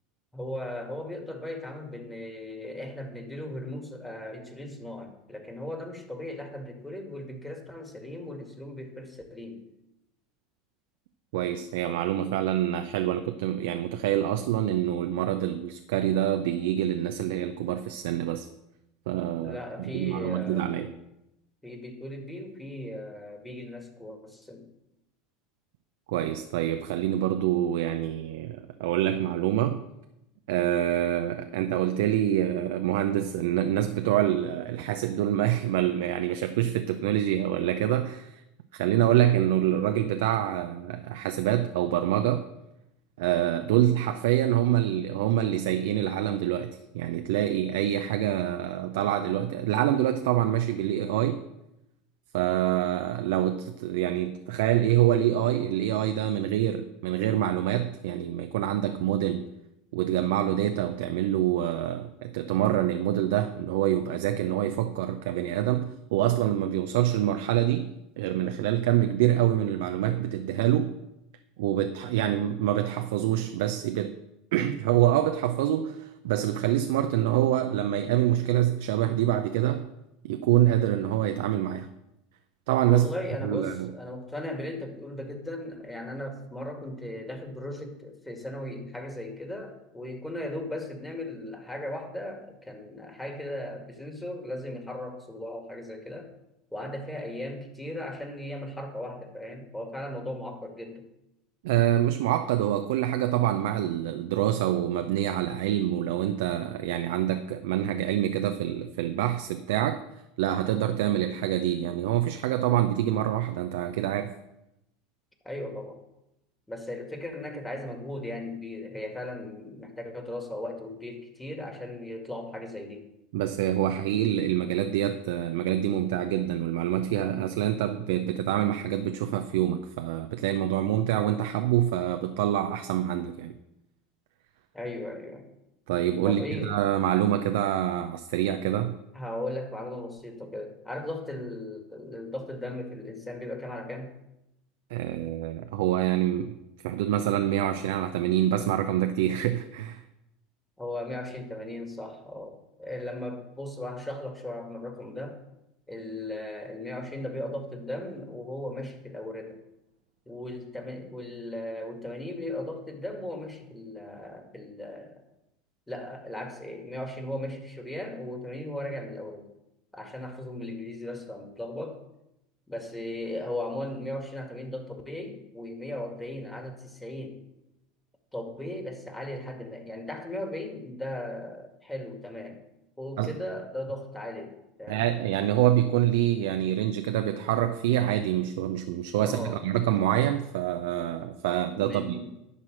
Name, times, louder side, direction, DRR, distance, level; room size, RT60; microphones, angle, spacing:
voice 1, 0.3-9.6 19.4-20.9 21.6-24.7 82.9-96.3 96.7-101.1 115.4-116.0 116.7-123.1 134.7-135.5 136.2-136.8 139.1-144.1 150.8-155.4 155.9-159.6 160.3-165.1 165.9-169.5 169.9-172.0 172.7-177.4 178.3-182.6 183.0-185.1 189.2-189.8 191.8-192.3, left 1 dB, 10° left, 3 dB, 2.1 m, -37 dB
voice 2, 11.3-18.5 19.1-20.9 26.1-29.8 30.5-38.4 38.7-42.5 43.2-51.4 52.3-59.4 59.9-67.9 68.2-70.9 71.6-74.2 74.5-79.9 80.2-81.9 82.7-83.1 83.4-83.9 101.6-110.0 110.4-114.3 123.3-133.5 135.9-139.0 144.9-146.6 146.8-150.0 183.2-183.3 184.9-192.2, right 12 dB, 70° right, 8 dB, 0.5 m, -26 dB
11.0 x 4.1 x 7.6 m, 0.87 s
hypercardioid pair, 80°, 0 cm